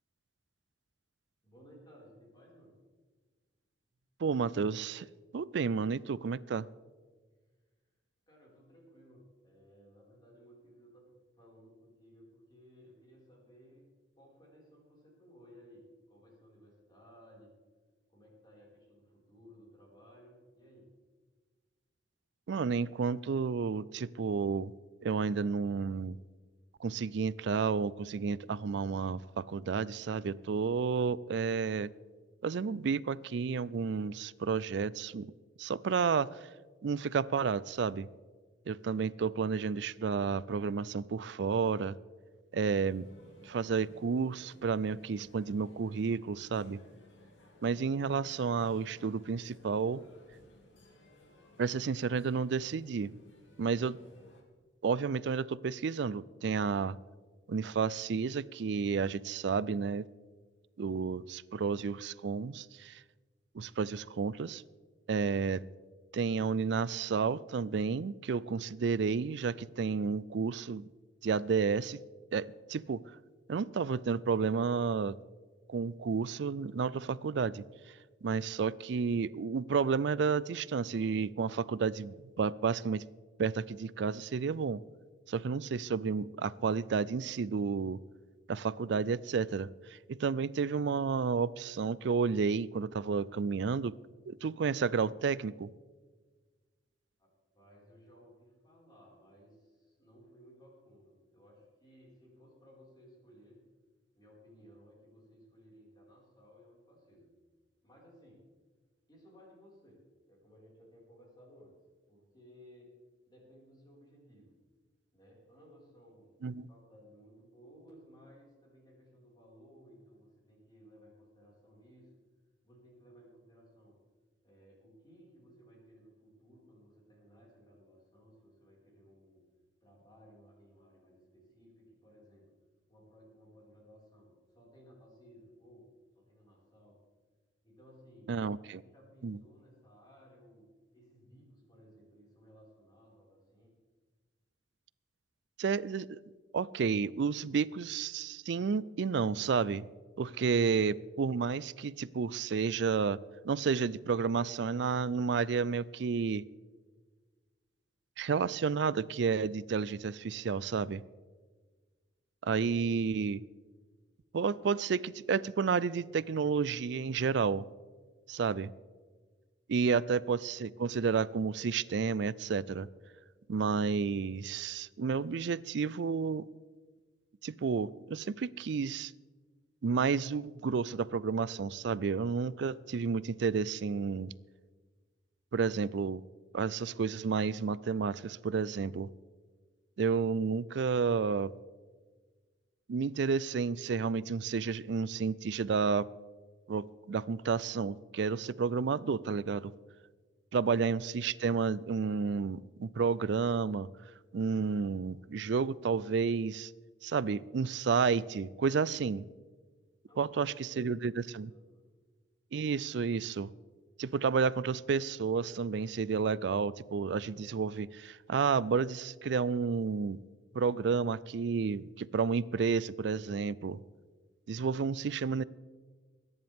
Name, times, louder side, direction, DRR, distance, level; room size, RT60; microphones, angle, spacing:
voice 1, 1.4-2.7 8.3-11.1 11.4-17.6 18.1-20.9 97.2-103.6 104.1-107.4 107.8-108.5 109.1-111.8 112.1-113.0 113.3-114.6 115.1-116.3 116.7-122.2 122.6-124.0 124.4-129.5 129.8-132.5 132.9-137.0 137.6-138.3 138.8-143.7 210.0-211.9, equal, 25° left, -4 dB, 5.1 m, -59 dB
voice 2, 4.2-5.1 5.3-6.7 22.5-24.7 25.0-26.2 26.8-31.9 32.4-35.3 35.6-36.3 36.8-38.1 38.7-42.0 42.5-43.1 43.4-46.8 47.6-50.0 51.6-53.2 53.6-54.0 54.8-57.0 57.5-60.1 60.8-63.0 63.5-64.6 65.1-65.6 66.1-70.8 71.2-72.0 72.3-73.0 73.5-75.2 75.7-77.6 78.2-83.0 83.4-84.8 85.3-88.0 88.5-93.9 94.3-95.7 116.4-116.7 138.3-138.8 139.2-139.4 145.6-146.2 146.5-149.9 150.2-153.2 153.4-156.5 158.2-161.0 162.4-163.4 164.3-167.7 168.3-168.7 169.7-172.9 173.5-176.5 177.4-179.1 179.8-184.3 185.5-186.2 186.5-189.1 190.0-191.5 192.9-196.1 196.7-199.7 200.5-203.9 204.3-206.7 207.0-209.2 210.2-211.5 212.5-213.5 214.0-220.2 220.5-223.8 224.5-225.4, right 5 dB, 70° right, 20 dB, 0.4 m, -31 dB
sound 1, 42.7-54.4, left 1 dB, 85° left, 2.7 m, -59 dB
23.5 x 10.5 x 3.6 m, 1.4 s
head